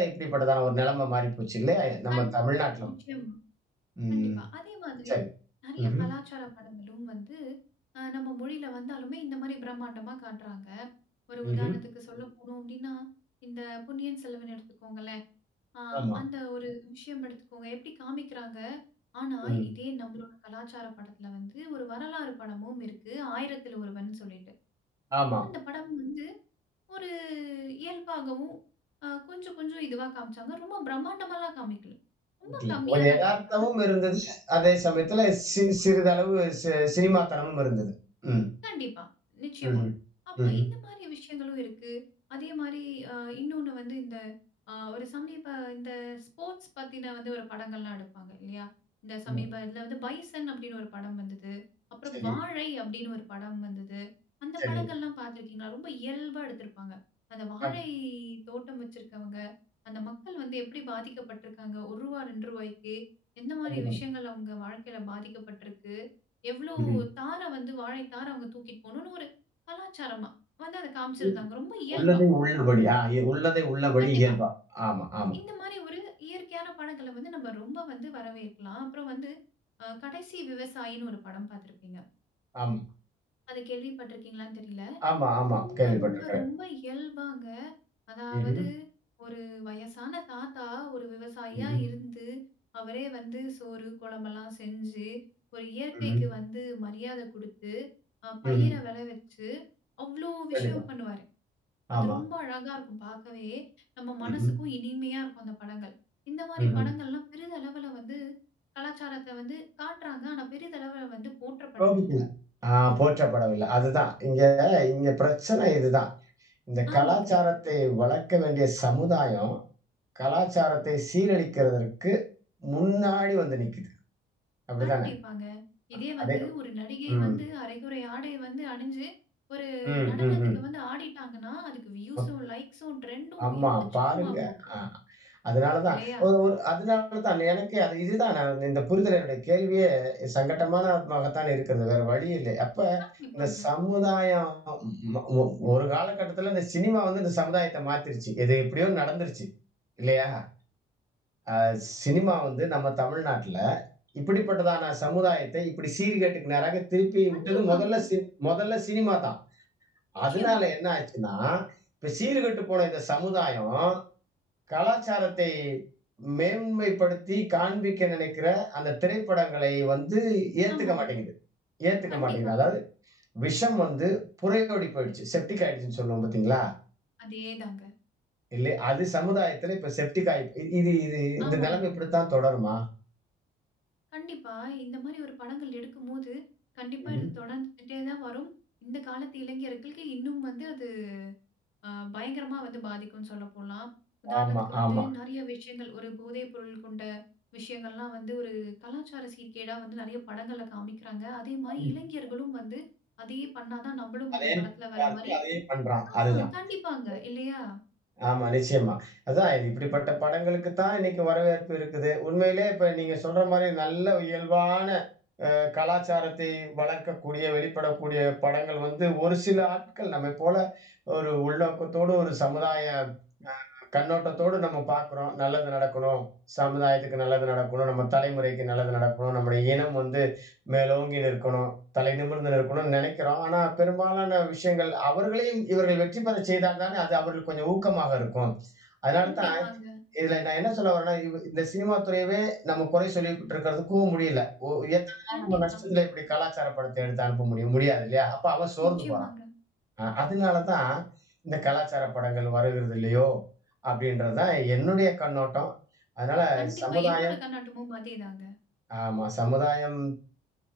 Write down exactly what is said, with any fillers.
இப்படிப்பட்டதான ஒரு நிலைமை மாறி போச்சு இல்லையா? நம்ம கண் தமிழ்நாட்டிலும். நிச்சயமா. ம். கண்டிப்பா. அதே மாதிரி சரி. நெறைய ம்ஹ்ம். கலாச்சார படங்களும் வந்து அ நம்ம மொழியில வந்தாலுமே இந்த மாரி பிரம்மாண்டமா காட்டுறாங்க. ஒரு ம்ஹ்ம். உதாரணத்துக்கு சொல்ல போனோம் அப்டின்னா, இந்த பொன்னியின் செல்வன் எடுத்துக்கோங்களேன். ஆ ஆமா. அந்த ஒரு விஷயம் எடுத்துக்கோங்க. எப்படி காமிக்கிறாங்க. ஆனா, ம். இதே நம்மளோட கலாச்சார படத்துல வந்து ஒரு வரலாறு படமும் இருக்கு. ஆயிரத்தில் ஒருவன் சொல்லிட்டு. ஆமா. அந்த படம் வந்து ஒரு இயல்பாகவும், அ கொஞ்சம் கொஞ்சம் இதுவா காமிச்சாங்க. ரொம்ப பிரம்மாண்டமாலாம் காமிக்கல. ரொம்ப கம்மியா கொஞ்சம் தான் காமிச்சாங்க. எதார்த்தமும் இருந்தது. அதே சமயத்துல சி சிறிதளவு சி சினிமாத்தனமும் இருந்தது. ம். கண்டிப்பா. நிச்சயமா. ம்ஹ்ம். அப்ப ம்ஹ்ம். இந்த மாரி விஷயங்களும் இருக்கு. அதே மாரி அ இன்னொன்னு வந்து இந்த அ ஒரு சமீப இந்த ஸ்போர்ட்ஸ் பத்தின வந்து ஒரு படங்கள்லாம் எடுப்பாங்க இல்லையா? இந்த ம். சமீப இதுல வந்து பைசன் அப்படின்னு ஒரு படம் வந்தது. அப்புறம் சரி, வாழை அப்படின்னு ஒரு படம் வந்தது. அந்த சரி. படங்கள்லாம் பார்த்துருக்கீங்களா? ரொம்ப இயல்பா எடுத்திருப்பாங்க. அந்த அப் வாழை தோட்டம் வச்சிருக்கவங்க, அந்த மக்கள் வந்து எப்படி பாதிக்கப்பட்டிருக்காங்க? ரூ. ஒரு ரூ. 2க்கு எந்த மாரி கண்டிப்பா. விஷயங்கள் அவங்க வாழ்க்கையில பாதிக்கப்பட்டிருக்கு? எவ்ளோ ம்ஹ்ம். தார வந்து வாழை தார அவங்க தூக்கிட்டு போணும்னு ஒரு கலாச்சாரமா வந்து அத காமிச்சிருந்தாங்க. ரொம்ப இயல்பா. உள்ளதை உள்ளபடி. ஆ உள்ளதை உள்ளபடி கண்டிப்பா. இயல்பா. ஆமா, ஆமா. இந்த மாரி ஒரு இயற்கையான படங்கள வந்து நம்ம ரொம்ப வந்து வரவேற்கலாம். அப்புறம் வந்து அ கடைசி விவசாயின்னு ஒரு படம் பார்த்திருப்பீங்க. ஆமா, அத கேள்விப்பட்டிருக்கீங்களான்னு தெரியல. ஆமா, ஆமா. ரொம்ப, ரொம்ப, கேள்விப்பட்டிருக்கிறேன். ரொம்ப இயல்பாங்க. அதாவது ம்ஹ்ம். ஒரு வயசான தாத்தா ஒரு விவசாயியா ம்ஹ்ம். இருந்து, அவரே வந்து சோறு, குழம்பெல்லாம் செஞ்சு, ஒரு ம்ஹ்ம். இயற்கைக்கு வந்து மரியாதை குடுத்து, அ ம்ஹ்ம். பயிர விளைவிச்சு, அவ்ளோ கண்டிப்பா. விஷயம் பண்ணுவாரு. அது ஆமா. ரொம்ப அழகா இருக்கும் பார்க்கவே. நம்ம ம்ஹ்ம். மனசுக்கும் இனிமையா இருக்கும் அந்த படங்கள். இந்த மாரி ம்ஹ்ம். படங்கள்லாம் பெரிதளவுல வந்து கலாச்சாரத்த வந்து காட்டுறாங்க. ஆனா பெரிதளவுல வந்து போற்றப்படுறதில்ல. கோபிக்கல. ஆ போற்றப்படவில்லை. அதுதான். இங்க இங்க பிரச்சனை இதுதான். இந்த ஆமாங்க. கலாச்சாரத்தை வளர்க்க வேண்டிய சமுதாயம், கலாச்சாரத்தை சீரழிக்கிறதற்கு முன்னாடி வந்து நிக்குது. அப்படித்தானே? கண்டிப்பாங்க. இதே அதே வந்து ஒரு நடிகை ம். வந்து அரைகுறை ஆடை வந்து அணிஞ்சு, ஒரு ம், ம், நடனத்துக்கு ம். வந்து ஆடிட்டாங்கன்னா, அதுக்கு வியூஸும், லைக்ஸும், ட்ரெண்டும் ஆமா பாருங்க. எக்கச்சக்கமாகும். அ அதனால தான் இல்லையா? ஒரு ஒரு அதனால தான் எனக்கே அது இதுதான் நான் இந்த புரிதல் என்னுடைய கேள்வியே சங்கட்டமானதாகத்தான் இருக்கிறது. வேற வழி இல்லை. அப்ப இந்த கண்டிப்பாங்க. சமுதாயம் ம ஒ ஒரு காலகட்டத்தில இந்த சினிமா வந்து இந்த சமுதாயத்த மாத்திருச்சு. எது எப்படியோ நடந்துருச்சு. இல்லையா? அ சினிமா வந்து நம்ம தமிழ்நாட்ல இப்படிப்பட்டதான சமுதாயத்தை இப்படி சீர்கேட்டுக்கு நேராக திருப்பி விட்டது கண்டிப்பாங்க. முதல்ல சி முதல்ல சினிமா தான். அதனால நிச்சயமா. என்ன ஆச்சுன்னா, இப்ப சீர்கெட்டு போன இந்த சமுதாயம் கலாச்சாரத்தை மேன்மைப்படுத்தி காண்பிக்க நினைக்கிற அந்த திரைப்படங்களை வந்து ஏத்துக்க ஆமாங்க. மாட்டேங்குது. ஏத்துக்க மாட்டேங்குது. கண்டிப்பாங்க. அதாவது விஷம் வந்து புரையோடி போயிடுச்சு. செப்டிக் ஆயிடுச்சுன்னு சொல்லுவோம் பார்த்தீங்களா? அதேதாங்க. இல்லை அது சமுதாயத்தில இப்ப செப்டிக் ஆயி இ இது இது இந்த ஆமாங்க. நிலைமை இப்படித்தான் தொடருமா? கண்டிப்பா. இந்த மாரி ஒரு படங்கள் எடுக்கும்போது, கண்டிப்பா இது ம்ஹ்ம். தொடர்ந்துட்டே தான் வரும். இந்த காலத்து இளைஞர்களுக்கு இன்னும் வந்து அது அ பயங்கரமா வந்து பாதிக்கும்னு சொல்ல போலாம். ஆமா, உதாரணத்துக்கு வந்து ஆமா. நெறைய விஷயங்கள் ஒரு போதைப் பொருள் கொண்ட விஷயங்கள்லாம் வந்து ஒரு கலாச்சார சீர்கேடா வந்து நெறைய படங்கள்ல காமிக்கிறாங்க. அதே மாரி ம். இளைஞர்களும் வந்து அதையே பண்ணா தான் நம்பளும் அந்த அதே படத்துல வர பார்த்து மாரி அதையே பண்றான். ஆ அதுதான். கண்டிப்பாங்க. இல்லையா? ஆமா, நிச்சயமா. அதான் இது இப்படிப்பட்ட படங்களுக்கு தான் இன்னைக்கு வரவேற்பு இருக்குது. உண்மையிலே இப்ப நீங்க சொல்ற மாரி நல்ல இயல்பான அ கலாச்சாரத்தை வளர்க்கக்கூடிய, வெளிப்படக்கூடிய படங்கள் வந்து ஒரு சில ஆட்கள் நம்மைப் போல ஒரு உள்நோக்கத்தோடு, ஒரு சமுதாய கண்ணோட்டத்தோடு நம்ம பார்க்கிறோம். நல்லது நடக்கணும். சமுதாயத்துக்கு நல்லது நடக்கணும். நம்ம தலைமுறைக்கு நல்லது நடக்கணும். நம்முடைய இனம் வந்து மேலோங்கி நிற்கணும். தலை நிமிர்ந்து நிற்கணும்னு நெனைக்கிறோம். ஆனா, பெரும்பாலான விஷயங்கள் அவர்களையும் இவர்கள் வெற்றி பெறச் செய்தால் தானே அது அவர்களுக்கு கொஞ்சம் ஊக்கமாக இருக்கும். அதனால தான் கண்டிப்பாங்க. இதுல நான் என்ன சொல்ல வரேன்னா, இவ் இந்த சினிமா துறையவே நம்ம குறை சொல்லிக்கிட்டு இருக்கிறதுக்கும் முடியல. ஒ எத்தன நாள் நம்ம கண்டிப்பா. நஷ்டத்துல இப்படி கலாச்சார படத்த எடுத்து அனுப்ப முடியும்? முடியாது இல்லையா? அப்ப அவன் சோர்ந்து போறான். நிச்சயமாங்க. அ அதனால தான் இந்த கலாச்சார படங்கள் வருகிறது இல்லையோ! அப்படின்றது தான் என்னுடைய கண்ணோட்டம். அதனால கண்டிப்பா. என்னோட சமுதாயம் கண்ணோட்டமும் அதேதாங்க. ஆமா. சமுதாயம்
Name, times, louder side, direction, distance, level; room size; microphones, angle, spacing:
voice 1, 0.0-2.9 4.0-4.4 5.1-5.3 5.8-6.1 11.4-11.8 15.9-16.2 19.4-19.7 25.1-25.5 32.4-37.9 38.2-38.5 39.6-39.9 40.4-40.7 49.3-49.5 52.2-52.3 54.6-54.9 57.6-57.7 63.7-64.0 66.8-67.0 71.2-71.3 71.9-74.5 74.7-75.4 82.5-82.8 85.0-86.4 88.3-88.7 91.5-91.9 96.0-96.3 98.4-98.7 100.5-100.8 101.9-102.2 104.2-104.6 106.6-106.9 111.8-112.3 112.6-116.1 116.7-119.6 120.2-122.2 122.6-123.7 124.7-125.1 126.2-126.5 127.1-127.4 129.9-130.6 132.2-132.3 133.4-134.9 135.2-143.0 143.3-149.5 150.0-150.5 151.5-153.8 154.1-159.4 160.1-161.7 162.0-164.0 164.7-165.8 166.2-171.3 171.8-172.8 173.3-176.7 178.5-182.9 187.0-187.3 194.3-195.0 201.8-201.9 204.3-204.6 205.0-206.5 208.2-215.0 215.4-223.1 223.4-238.5 238.8-239.7 240.1-249.3 250.0-251.0 251.4-253.4 253.8-255.7 256.2-257.3 258.9-260.2, right 1 dB, 15° right, 0.7 m, -26 dB
voice 2, 2.7-3.4 4.1-5.2 5.6-7.6 7.9-10.9 11.3-13.1 13.4-15.2 15.7-18.8 19.1-24.4 25.4-26.3 26.9-28.6 29.0-31.9 32.4-33.7 38.6-39.1 39.3-39.9 40.3-42.0 42.3-44.3 44.7-48.7 49.0-51.6 52.0-54.1 54.4-57.0 57.3-59.5 59.8-63.0 63.4-66.1 66.4-69.3 69.7-70.3 70.6-72.2 74.0-74.3 75.3-79.4 79.8-82.0 83.5-85.0 85.4-87.7 88.1-88.9 89.2-92.4 92.7-95.2 95.5-97.9 98.2-99.6 100.0-101.2 101.9-103.7 104.0-105.9 106.3-108.3 108.8-112.1 116.9-117.4 124.8-125.6 125.9-129.1 129.5-133.7 134.1-134.6 135.9-136.3 143.0-143.7 157.3-158.0 160.1-160.7 170.7-171.2 172.1-172.6 177.2-177.9 181.4-181.9 184.1-186.4 186.8-188.5 188.8-191.3 191.8-193.9 194.2-197.2 197.5-202.8 203.2-205.4 206.1-207.8 239.2-240.0 245.3-245.8 248.8-249.5 256.6-258.6, left 3 dB, 75° left, 0.7 m, -39 dB
2.6 x 2.0 x 2.6 m
cardioid pair, 90°, 20 cm